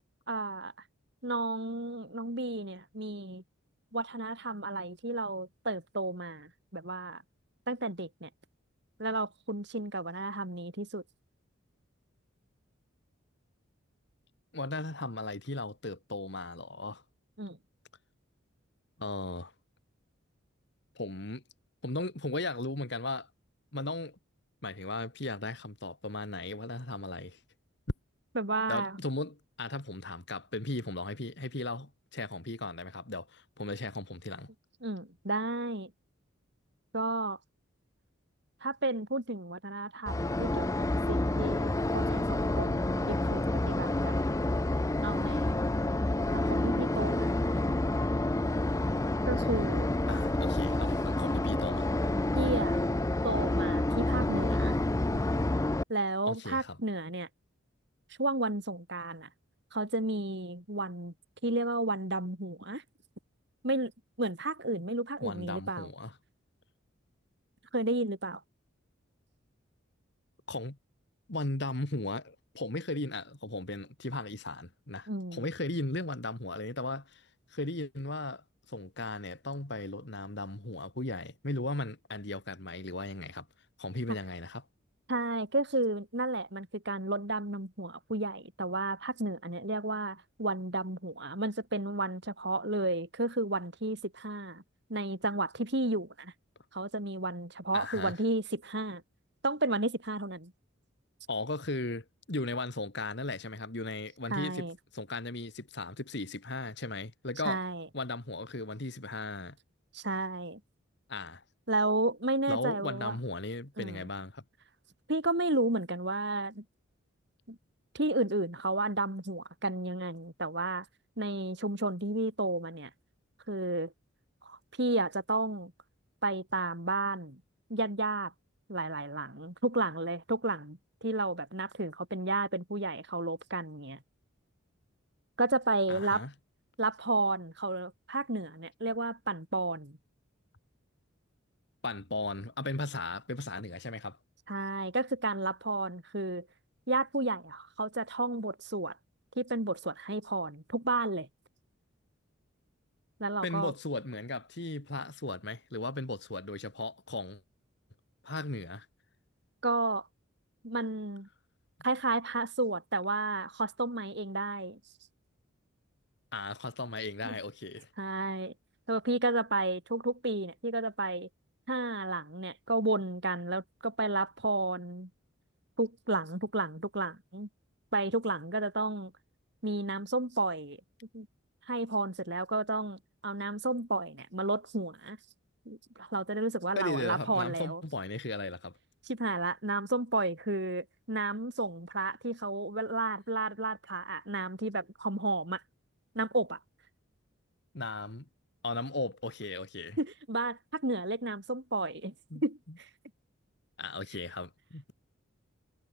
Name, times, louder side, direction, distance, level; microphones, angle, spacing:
voice 1, 0.3-0.7 1.2-3.4 3.9-7.2 7.7-8.3 9.0-11.0 17.4-17.6 28.4-29.0 34.8-35.9 36.9-37.4 38.6-44.3 45.0-45.6 46.3-47.6 49.3-49.9 52.3-52.8 53.2-54.8 55.9-57.3 58.2-59.3 59.7-61.1 61.4-62.8 63.6-63.9 64.2-65.9 67.7-68.4 75.1-75.5 85.1-94.6 94.9-96.3 96.7-99.0 99.4-100.5 104.3-104.8 107.4-107.9 109.9-110.6 111.7-113.2 113.8-114.1 115.1-116.6 117.5-117.6 117.9-120.9 121.2-122.9 123.5-123.9 124.4-125.7 126.2-127.4 127.7-128.3 128.7-134.0 135.4-136.2 136.8-140.0 144.5-146.5 146.9-149.0 149.4-151.3 153.2-153.7 159.6-160.1 160.6-161.3 161.8-164.8 167.2-167.4 168.0-168.5 168.9-171.3 171.7-175.1 175.8-177.5 177.9-179.1 179.6-180.8 181.1-181.3 181.7-185.2 185.7-187.8 189.1-195.6 196.2-196.6 200.0-202.1 202.4-202.9, right 2 dB, 55° right, 5.1 m, -32 dB
voice 2, 14.5-17.0 19.0-19.5 21.0-21.4 21.8-23.3 23.7-24.2 24.6-27.4 28.7-34.5 50.1-51.9 56.3-56.8 65.2-66.1 70.5-70.8 71.3-77.2 77.5-78.4 78.7-83.5 83.8-84.7 97.7-98.2 101.3-104.7 104.9-107.6 107.9-109.6 111.1-111.4 112.5-114.4 135.9-136.3 141.8-144.2 153.4-157.4 158.2-158.9 166.3-167.9 186.8-188.7 197.7-198.3 198.6-200.0 202.3-202.4 203.8-204.9, left 2 dB, 55° left, 2.1 m, -36 dB
sound 1, 40.1-55.8, left 1 dB, 15° left, 0.5 m, -29 dB
head